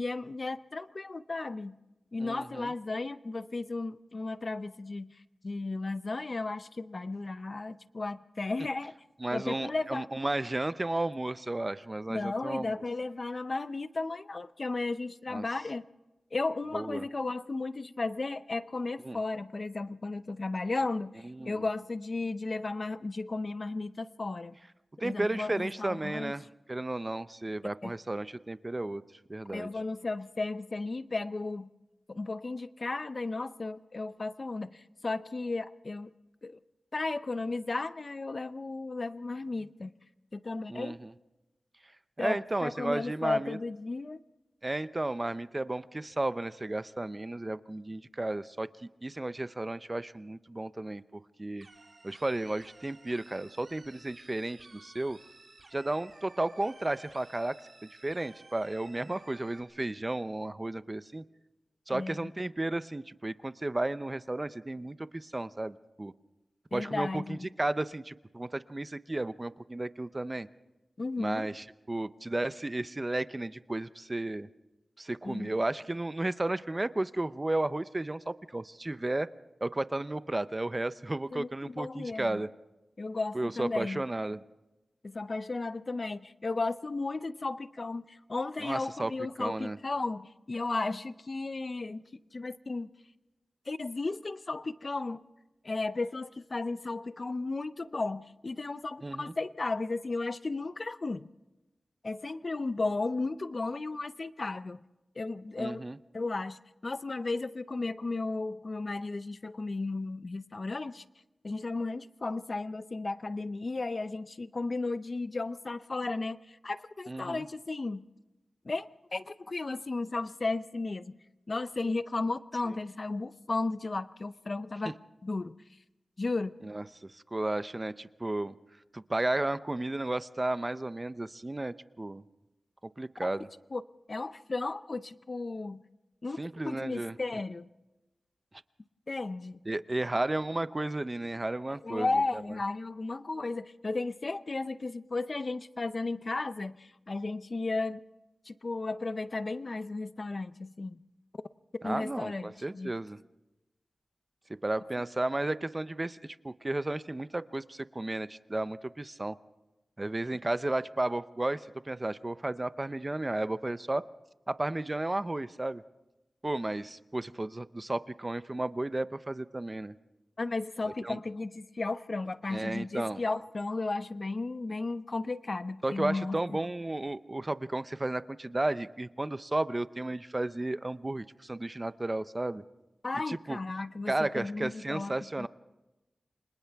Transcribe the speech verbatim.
E é, é tranquilo, sabe? E, nossa, e Uhum. lasanha, eu fiz um- uma travessa de, de lasanha, eu acho que vai durar, tipo, até... Dá Mas até um, pra é um- levar. uma janta e um almoço, eu acho. Mas uma janta e Não, um e dá para almoço. levar na marmita amanhã, porque amanhã a gente Nossa, trabalha. Eu, uma coisa boa. que eu gosto muito de fazer é comer Hum, fora. Por exemplo, quando eu estou trabalhando, eu hum. gosto de, de levar mar- de comer marmita fora. O Por exemplo, tempero é vou no diferente também, né? restaurante, Querendo ou não, você vai para um restaurante e o tempero é outro, aí eu vou verdade. no self-service ali, pego um pouquinho de cada e, nossa, eu, eu faço a onda. Só que eu, para economizar, né, eu levo, levo marmita. Você também, Uhum. É, para então, ficar esse negócio comendo de fora marmita. todo dia. É, então, marmita é bom porque salva, né? Você gasta menos e leva comidinha de casa. Só que esse negócio de restaurante eu acho muito bom também, porque, eu te falei, negócio de tempero, cara. Só o tempero ser diferente do seu já dá um total contraste. Você fala, caraca, isso aqui tá diferente. Pá, é a mesma coisa, talvez um feijão, um arroz, uma coisa assim. Só a questão do É, tempero, assim, tipo, e quando você vai no restaurante, você tem muita opção, sabe? Tipo, você pode comer um pouquinho verdade. de cada, assim, tipo, tô com vontade de comer isso aqui, eu vou comer um pouquinho daquilo também. Uhum, Mas, tipo, te dá esse, esse leque, né, de coisas pra você, pra você comer. Eu uhum. acho que no, no restaurante, a primeira coisa que eu vou é o arroz, feijão, salpicão. Se tiver, é o que vai estar no meu prato. É o resto eu vou colocando um Muito bom pouquinho de mesmo. cada. Eu Pô, gosto eu sou também. apaixonado. Eu sou apaixonada também. Eu gosto muito de salpicão. Ontem eu Nossa, comi um salpicão, né? salpicão e eu acho que, que tipo assim, existem salpicão, é, pessoas que fazem salpicão muito bom. E tem uns salpicão Uhum. aceitáveis. Assim, eu acho que nunca é ruim. É sempre um bom, muito bom e um aceitável. Eu, eu, Uhum. eu acho. Nossa, uma vez eu fui comer com meu, com meu marido, a gente foi comer em um restaurante, a gente tava morrendo de fome, saindo assim da academia, e a gente combinou de, de almoçar fora, né? Aí foi um Uhum. restaurante assim, bem, bem tranquilo, assim, um self-service mesmo. Nossa, ele reclamou tanto, Sim. ele saiu bufando de lá, porque o frango tava duro. Juro. Nossa, esculacho, né? Tipo, tu pagar uma comida, o negócio tá mais ou menos assim, né? Tipo, E, complicado. tipo, é um frango, tipo, não tem Simples, muito né? De... mistério, entende? E- Erraram em alguma coisa ali, né? Erraram em alguma coisa. É, Jamais. errar em alguma coisa. Eu tenho certeza que se fosse a gente fazendo em casa, a gente ia, tipo, aproveitar bem mais no restaurante, assim. No Ah, não, com restaurante, digo. certeza. Se parar pra pensar, mas é questão de ver se, tipo, porque o restaurante tem muita coisa pra você comer, né? Te dá muita opção. Às vezes em casa você vai, tipo, ah, vou, igual esse, eu tô pensando, acho que eu vou fazer uma parmegiana mesmo. Aí eu vou fazer só a parmegiana e um arroz, sabe? Pô, mas, pô, você falou do, do salpicão e foi uma boa ideia pra fazer também, né? Ah, mas o Só que é salpicão um. tem que desfiar o frango. A parte É, de então. desfiar o frango eu acho bem, bem complicada, Só porque, que eu acho tão bom nossa. o, o, o salpicão que você faz na quantidade, e quando sobra, eu tenho medo de fazer hambúrguer, tipo sanduíche natural, sabe? E Ai, tipo, caraca, você cara, que, tem que é muito sensacional. tópico.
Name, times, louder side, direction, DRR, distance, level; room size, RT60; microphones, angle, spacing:
voice 1, 0.0-1.8 2.1-5.1 5.4-8.9 9.3-10.1 12.1-15.8 16.3-24.5 25.0-26.3 27.8-27.9 29.5-31.7 32.1-36.1 36.4-36.6 36.9-39.9 40.3-41.0 42.2-44.2 61.9-62.3 66.7-67.5 71.0-71.5 75.2-75.5 81.3-82.4 83.0-84.0 85.0-92.0 92.3-92.9 93.7-95.2 95.6-101.2 102.0-104.8 105.2-105.8 106.1-111.0 111.4-118.1 118.6-121.1 121.5-124.9 125.2-125.5 126.2-126.5 133.7-133.8 134.1-135.8 136.2-137.7 139.1-139.6 141.8-148.0 148.5-151.0 151.8-152.9 170.4-176.6 183.0-185.5, left 3 dB, 45° left, 14 dB, 0.6 m, -34 dB
voice 2, 2.2-2.7 9.2-12.8 15.3-15.4 16.7-17.1 19.0-19.2 21.2-21.6 25.0-29.0 29.3-29.7 40.7-41.1 42.2-43.6 44.6-48.7 49.0-51.7 52.0-55.2 55.7-57.6 57.8-61.2 61.9-66.1 66.7-70.5 71.2-74.5 75.0-79.3 79.6-82.5 83.3-84.4 88.6-89.1 89.4-89.8 99.0-99.3 105.6-106.0 117.1-117.4 122.7-122.8 126.6-128.5 128.9-132.2 133.0-133.5 136.4-137.1 139.7-142.4 151.8-153.2 154.6-159.4 160.0-164.0 164.5-165.8 166.4-169.9 171.0-171.2 172.5-173.2 175.8-182.6 183.3-183.6 184.1-185.5, right 2 dB, 25° right, 13 dB, 0.6 m, -33 dB
sound 1, 51.6-59.6, right 3 dB, 60° right, 3.4 m, -55 dB
29.0 x 25.5 x 3.5 m, 1.0 s
wide cardioid pair, 95°, 0 cm